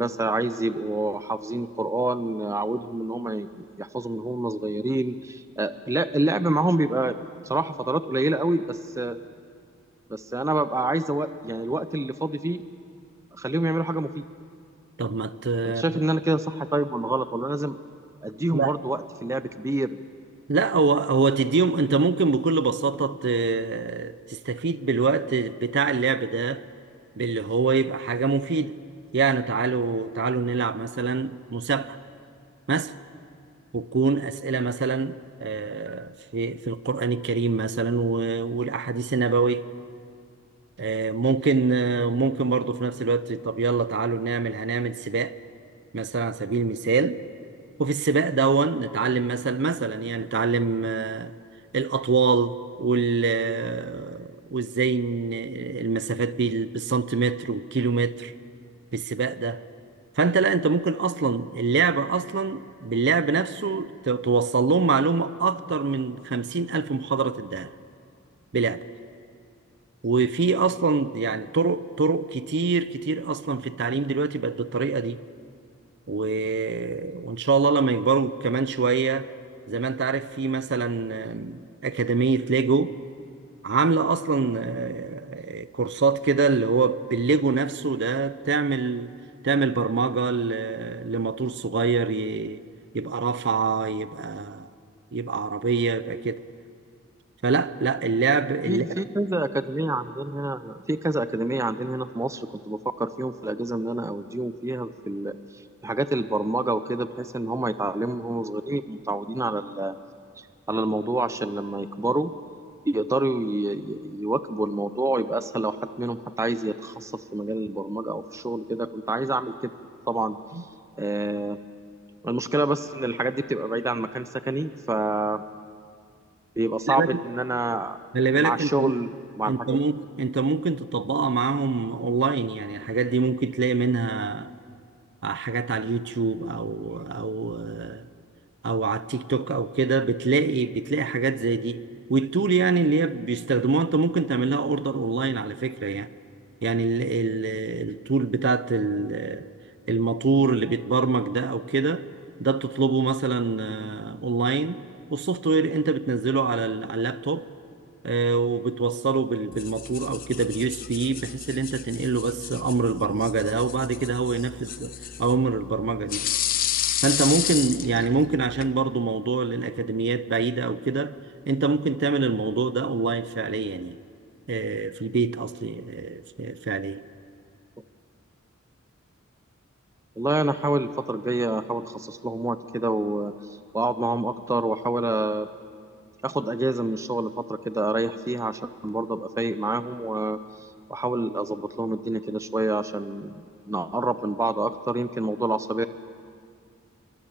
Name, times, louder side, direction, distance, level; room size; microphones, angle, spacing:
voice 1, 0.0-7.1 7.5-9.2 10.1-12.6 13.4-14.2 15.8-17.8 18.2-20.0 98.7-105.4 105.8-110.0 110.4-112.3 112.9-119.7 120.1-120.4 121.0-121.6 122.2-125.4 126.6-128.0 128.4-129.8 180.2-183.3 183.7-185.5 186.2-190.4 190.9-195.9, right 2 dB, 15° right, 0.6 m, -27 dB
voice 2, 15.0-15.8 18.5-18.7 20.5-26.6 27.2-28.7 29.1-32.0 32.7-32.9 33.7-39.7 40.8-45.3 45.9-47.2 47.8-51.3 51.7-58.3 58.9-59.6 60.2-67.7 68.5-68.8 70.0-75.2 76.1-79.3 79.7-83.0 83.6-89.1 89.4-92.6 92.9-94.7 95.1-96.4 97.4-98.9 120.5-120.6 126.9-127.2 128.1-128.9 129.5-134.5 135.2-138.1 138.6-141.8 142.1-146.1 146.6-149.5 149.9-152.0 152.4-154.8 155.1-157.5 158.0-164.9 165.2-166.2 167.0-171.2 171.5-174.0 174.5-177.0, right 4 dB, 60° right, 0.6 m, -25 dB
sound 1, 159.5-168.7, left 11 dB, 45° left, 0.8 m, -31 dB
26.0 x 24.0 x 7.4 m
head